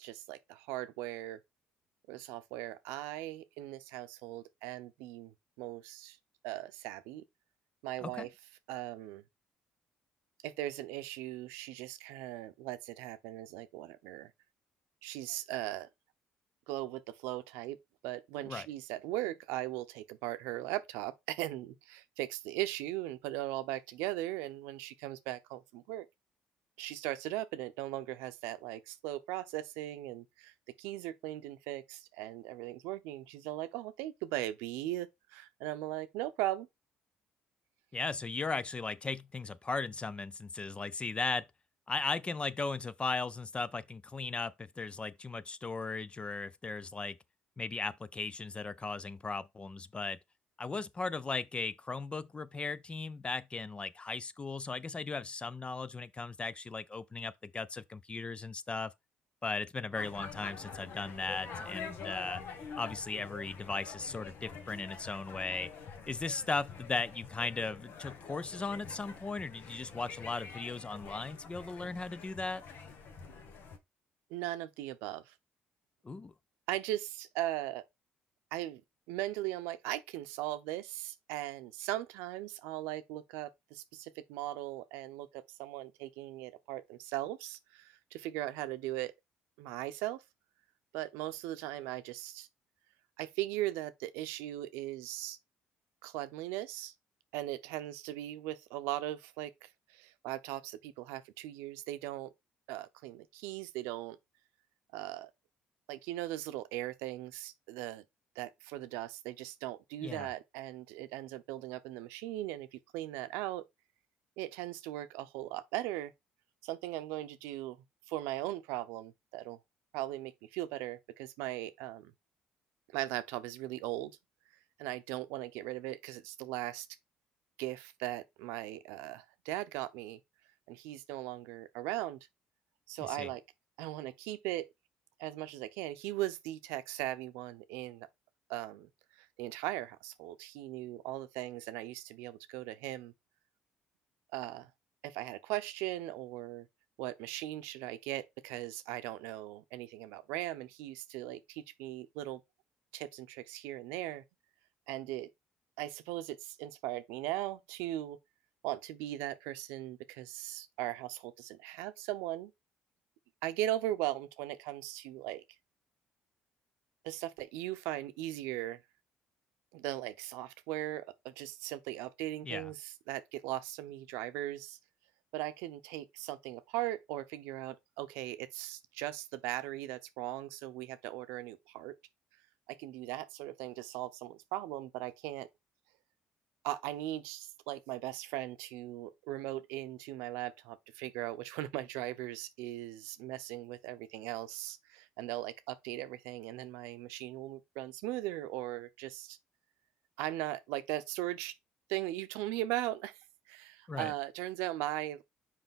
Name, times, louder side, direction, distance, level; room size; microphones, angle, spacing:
voice 1, 0.0-1.4 2.1-6.2 6.4-7.2 7.8-8.3 8.7-9.2 10.4-14.3 15.0-15.9 16.7-17.8 18.0-26.1 26.8-36.7 74.3-75.3 76.7-77.8 78.5-78.8 79.1-89.1 89.6-90.2 90.9-92.5 93.2-95.4 96.0-96.9 97.3-102.3 102.7-104.2 104.9-105.3 105.9-108.0 108.4-113.6 114.4-116.1 116.6-117.8 118.1-119.6 119.9-122.1 122.9-124.1 124.8-126.9 127.6-130.2 130.7-132.2 132.9-133.4 133.8-134.7 135.2-138.1 138.5-143.1 144.3-144.7 145.0-146.7 147.0-152.4 152.9-154.2 154.9-155.3 155.8-158.2 158.6-162.5 163.4-165.4 167.0-168.8 169.7-174.8 175.3-181.9 182.7-185.5 186.6-199.4 200.2-201.5 201.9-203.2 203.5-205.2, right 15 dB, 85° right, 0.7 m, -39 dB
voice 2, 37.9-41.5 41.9-47.2 47.6-50.2 50.6-58.9 59.4-62.4 62.8-65.7 66.1-72.6 76.0-76.3 110.0-110.3 133.0-133.3 172.4-172.7 203.9-204.1, left 3 dB, 30° left, 0.6 m, -37 dB
sound 1, 59.9-73.8, left 5 dB, 65° left, 1.5 m, -46 dB
5.7 x 4.9 x 3.6 m
supercardioid pair, 65°, 4 cm